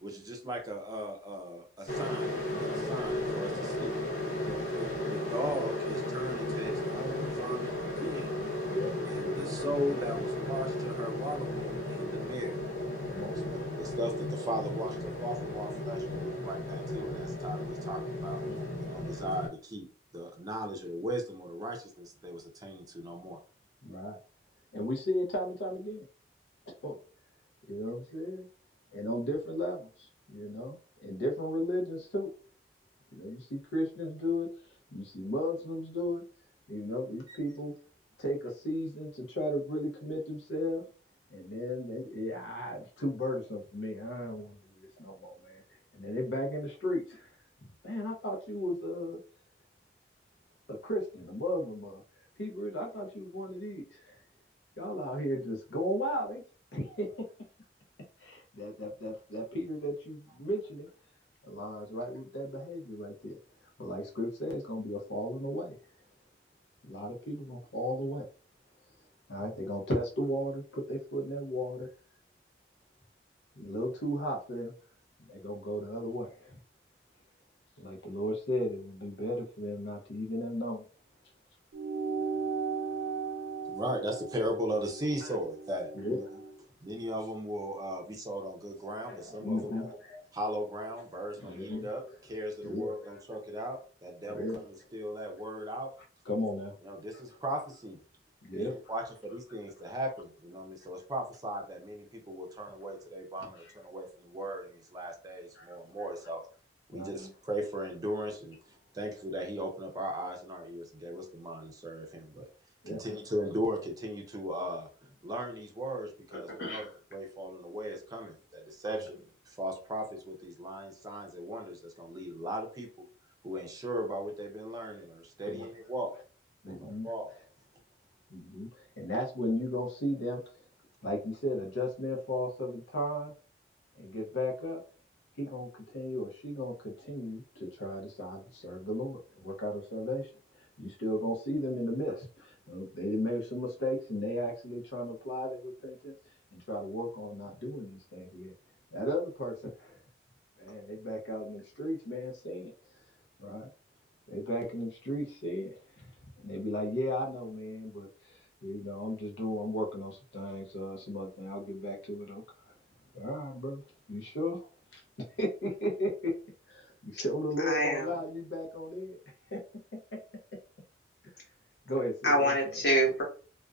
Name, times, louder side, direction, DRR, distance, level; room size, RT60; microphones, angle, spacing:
voice 1, 0.0-3.9 4.8-8.3 9.1-12.6 13.5-18.4 18.8-19.9 20.1-23.4 37.3-37.4 83.7-86.3 86.8-89.9 90.3-95.9 96.8-98.0 98.6-106.4 106.9-108.6 108.9-112.5 112.9-123.1 123.4-126.1 126.7-127.3, equal, 20° right, 2 dB, 0.4 m, -38 dB
sound 1, 1.9-19.5, left 1 dB, 45° left, 0.8 m, -35 dB
voice 2, 7.1-7.8 8.7-9.4 11.6-11.7 13.1-13.6 18.4-18.6 23.8-24.2 24.7-26.1 26.8-27.0 27.7-28.5 28.9-32.3 33.1-34.5 34.9-36.2 36.7-37.7 38.2-40.8 41.3-45.6 45.9-47.3 47.8-49.2 50.7-52.0 52.4-54.2 54.8-56.4 56.7-57.3 58.2-60.9 61.4-63.4 63.8-65.8 66.8-68.3 69.3-71.9 73.6-74.7 75.2-76.6 77.8-80.8 85.2-85.3 85.9-86.2 89.1-90.2 91.4-91.9 92.6-93.2 94.3-94.6 96.3-96.7 97.1-97.2 98.4-98.7 103.6-103.7 105.6-105.7 106.9-107.1 112.8-113.0 125.5-125.7 126.6-127.1 128.3-130.4 131.0-133.3 133.9-134.8 135.4-140.3 140.8-146.1 146.5-148.5 148.9-150.0 150.6-152.7 153.4-153.7 154.3-162.4 163.1-163.8 164.1-166.3 166.7-169.2 169.5-169.6 169.9-170.2 171.9-172.7, left 1 dB, 85° left, 1 dB, 0.6 m, -35 dB
sound 2, 81.7-86.5, right 5 dB, 85° right, 0.5 m, -37 dB
voice 3, 167.6-168.1 172.2-173.2, equal, 65° left, -2 dB, 1.0 m, -26 dB
2.4 x 2.1 x 2.3 m, 0.38 s
head